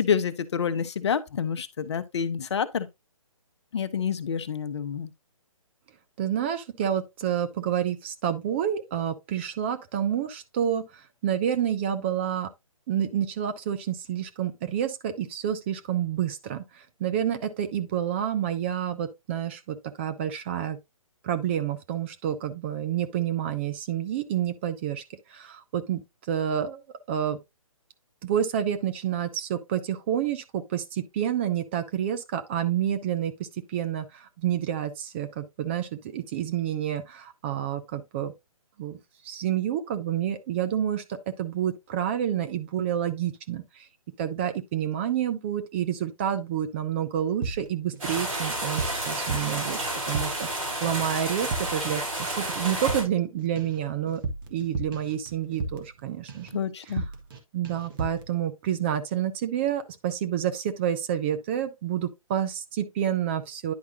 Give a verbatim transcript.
тебе взять эту роль на себя, потому что, да, ты инициатор, и это неизбежно, я думаю. Ты знаешь, вот я вот, э, поговорив с тобой, а, пришла к тому, что, наверное, я была на начала всё очень слишком резко и всё слишком быстро. Наверно, это и была моя, вот знаешь, вот такая большая проблема в том, что как бы непонимание семьи и неподдержки. Вот н т э, твой совет начинать всё потихонечку, постепенно, не так резко, а медленно и постепенно внедрять, э, как бы, знаешь, вот эти изменения, а, как бы в семью, как бы мне я думаю, что это будет правильно и более логично. И тогда и понимание будет, и результат будет намного лучше и быстрее, чем он сейчас у меня есть. Потому что, ломая резко, это для не только для м для меня, но и для моей семьи тоже, конечно же. Точно. Да, поэтому признательна тебе. Спасибо за все твои советы. Буду постепенно всё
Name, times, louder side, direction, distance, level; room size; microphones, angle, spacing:
voice 1, 0.0-2.9 3.7-5.1 56.5-57.0, left 7 dB, 50° left, 0.8 m, -28 dB
voice 2, 6.2-12.5 12.9-20.8 21.2-25.0 25.3-26.0 26.3-26.8 27.1-27.4 28.2-38.3 38.8-39.0 39.2-43.9 44.2-54.2 54.5-56.5 57.5-63.7, right 10 dB, 20° right, 0.5 m, -29 dB
Chai Tea Drums, 47.4-48.3 48.6-50.6 50.8-51.1 51.4-51.9 52.2-56.0 56.3-56.6 56.9-57.4 57.6-58.3, right 4 dB, 40° right, 1.6 m, -35 dB
sound 1, 48.0-53.0, right 1 dB, 70° right, 4.5 m, -31 dB
10.5 x 4.7 x 2.7 m
figure-of-eight pair, 145°, 18 cm